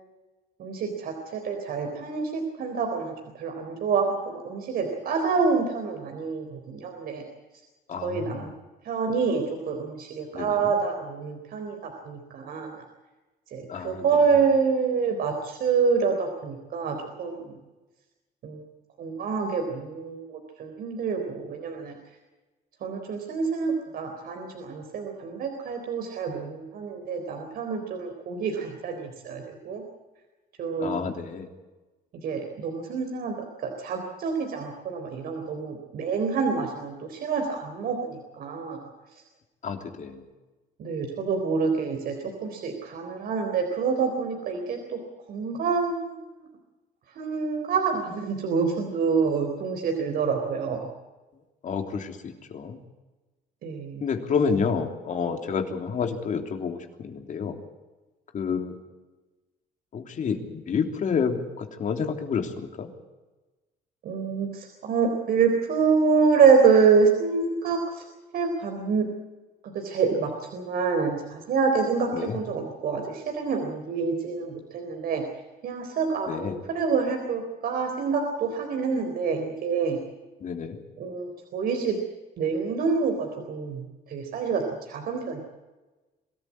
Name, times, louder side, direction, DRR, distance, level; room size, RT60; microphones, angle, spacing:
voice 1, 0.6-7.2 8.0-8.5 8.8-12.8 13.5-17.5 18.4-18.6 19.0-22.0 22.8-29.8 30.6-31.1 32.2-33.3 33.6-38.9 40.8-42.2 42.4-45.0 45.3-46.5 47.2-50.9 53.6-54.1 64.0-68.0 68.3-69.1 69.7-75.2 75.6-80.0 81.0-82.0 82.4-85.4, right 5 dB, 65° right, 3 dB, 3.9 m, -27 dB
voice 2, 7.9-8.4 10.3-10.6 13.7-14.0 30.8-31.5 39.6-40.2 51.6-52.8 54.0-57.5 58.3-58.8 59.9-62.9 72.1-72.4 76.3-76.5 80.4-80.8, left 6 dB, 50° left, 5 dB, 3.3 m, -29 dB
24.0 x 13.5 x 9.7 m, 1.2 s
cardioid pair, 110°, 17 cm